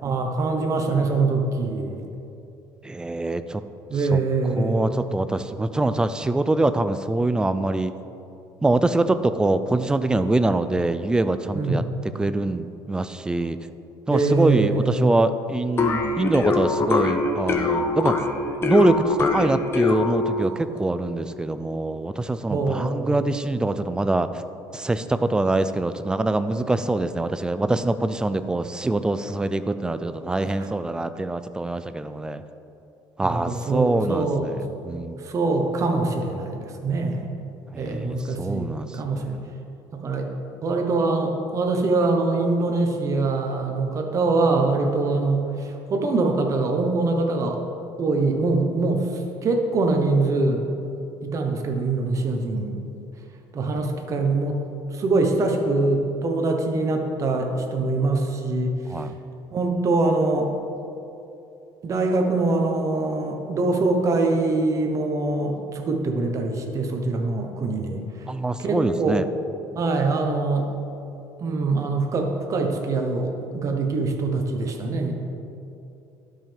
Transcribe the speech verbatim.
ああ、感じましたね、その時。ええ、ちょっと、そこはちょっとで、私、もちろんさ、仕事では多分そういうのはあんまり、まあ私がちょっとこう、ポジション的には上なので、言えばちゃんとやってうん。くれるんますし、でもすごい私えはイン、インドの方はすごい、あの、やっぱ能力高いなっていう思う時は結構あるんですけども、私はそのバングラディッシュ人とかちょっとまだ接したことはないですけど、ちょっとなかなか難しそうですね。私が、私のポジションでこう仕事を進めていくってなるとちょっと大変そうだなっていうのはちょっと思いましたけどもね。ああ、なるほど。そうなんですね。うそう、ん。そうかもしれないですね。えー難ええ、そうなんですね。しいかもしれない。だから、割とあの、私はあの、インドネシアの方は、割とあの、ほとんどの方が温厚な方が多い、もう、もう結構な人数いたんですけど、インドネシア人と話す機会も、もうすごい親しく友達になった人もいますし、はい。本当あの、大学の、あの同窓会も作ってくれたりしてそちらの国にあ、まあ、すごい結ですね。構はいあの、うん、あの深、深い付き合いをができる人たちでしたね。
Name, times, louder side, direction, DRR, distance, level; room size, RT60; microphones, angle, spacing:
voice 1, 0.0-2.1 3.9-4.9 11.5-11.9 14.1-15.1 22.5-23.2 30.5-30.7 33.2-34.9 35.2-37.3 37.7-39.4 39.9-40.3 40.6-47.6 48.0-50.6 51.2-52.8 53.5-54.6 54.9-58.7 59.5-60.5 61.8-68.0 68.6-69.2 69.7-70.7 71.4-75.2, right 3 dB, 35° right, 3 dB, 1.0 m, -24 dB
voice 2, 2.8-3.6 4.1-4.2 4.6-7.9 8.6-11.8 12.2-13.6 14.1-18.1 18.6-24.3 24.7-32.4 33.2-34.6 34.8-35.2 37.7-39.5 58.9-59.1 68.3-69.2, right 2 dB, 10° right, 11 dB, 0.3 m, -24 dB
sound 1, 15.8-20.6, left 4 dB, 25° left, 0.7 m, -23 dB
12.0 x 5.6 x 3.5 m, 2.8 s
cardioid pair, 125°, 9 cm